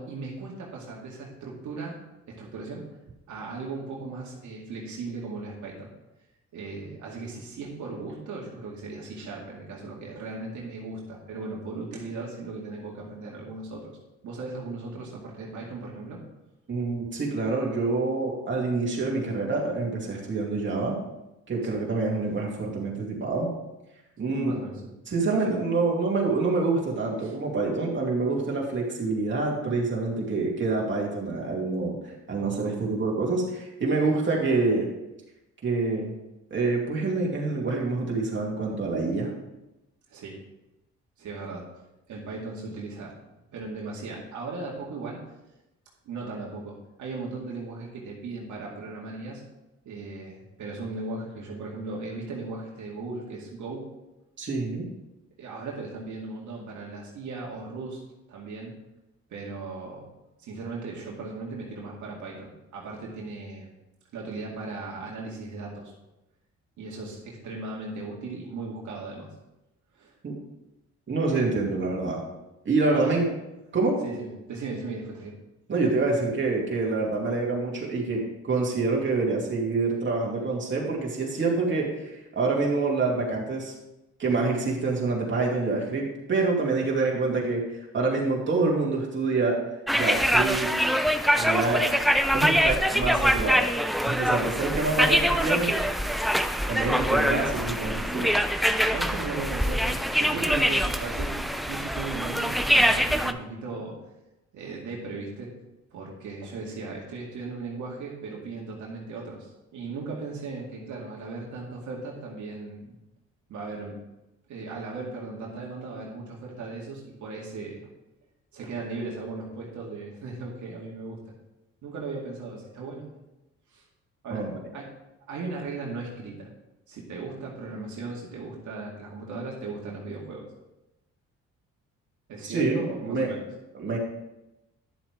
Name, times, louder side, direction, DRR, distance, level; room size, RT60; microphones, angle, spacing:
voice 1, 0.0-1.9 2.3-2.9 3.3-5.9 6.5-13.9 14.2-16.2 21.6-21.8 24.3-24.9 27.2-27.3 40.1-40.4 41.2-41.7 42.1-45.2 46.1-49.4 49.8-53.9 55.4-58.0 58.3-58.7 59.3-60.1 60.4-63.7 64.1-65.9 66.8-69.3 69.9-70.1 72.9-73.1 74.0-75.3 98.9-104.0 104.5-105.5 105.9-113.0 113.5-114.0 114.5-117.8 118.5-121.2 121.8-123.1 123.7-123.8 124.2-125.0 125.3-126.5 126.9-130.5 132.3-133.5, right 3 dB, 75° right, -3 dB, 2.2 m, -37 dB
voice 2, 16.7-21.0 21.5-23.5 24.2-24.5 25.1-32.0 32.3-34.9 35.6-36.1 36.5-39.3 54.4-54.9 70.2-70.4 71.1-72.2 72.6-73.2 73.7-74.0 75.7-83.7 84.2-87.6 87.9-89.6 89.9-90.7 91.4-91.8 92.3-93.6 94.0-95.8 96.7-98.4 124.3-124.5 132.4-133.3 133.7-134.0, right 3 dB, 40° right, -3 dB, 2.8 m, -26 dB
sound 1, 89.9-103.3, equal, ahead, 0.5 m, -24 dB
11.0 x 7.2 x 3.7 m, 0.94 s
cardioid pair, 90°, 30 cm